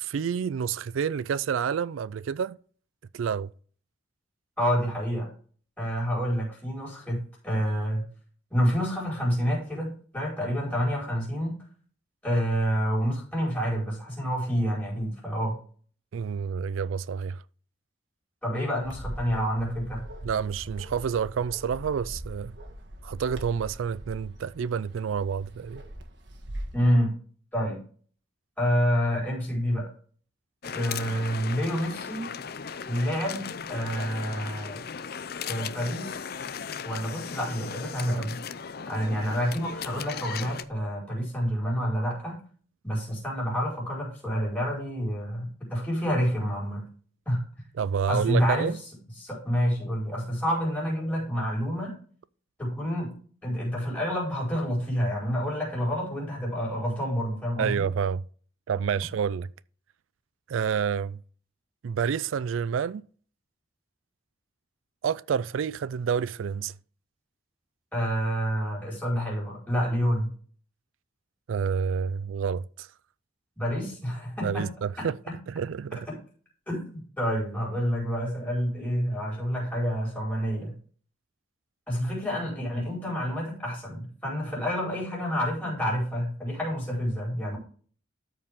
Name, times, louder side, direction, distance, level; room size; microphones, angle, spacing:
voice 1, 0.0-2.6 3.1-3.5 16.1-17.4 20.2-22.5 23.0-25.8 47.8-48.8 57.6-58.2 58.7-59.5 60.5-61.2 61.8-63.0 65.0-66.7 71.5-72.9 74.4-75.2 75.5-76.1, right 7 dB, 85° right, 0.4 m, -29 dB
voice 2, 4.6-5.3 5.8-8.0 8.5-11.6 12.2-15.6 18.4-20.0 26.7-27.1 27.5-27.8 28.6-29.8 30.6-32.3 32.9-34.8 35.5-36.2 36.8-38.4 38.9-42.4 42.8-46.8 47.3-47.4 48.1-48.7 49.2-51.9 52.6-53.1 53.4-57.9 67.9-70.3 73.6-74.7 75.0-75.4 75.9-76.1 76.7-80.7 81.9-87.6, equal, 10° left, 4.7 m, -28 dB
Bark, 18.8-26.8, equal, 60° right, 1.6 m, -41 dB
sound 1, 30.6-40.6, left 6 dB, 50° left, 0.5 m, -37 dB
13.0 x 5.0 x 3.6 m
head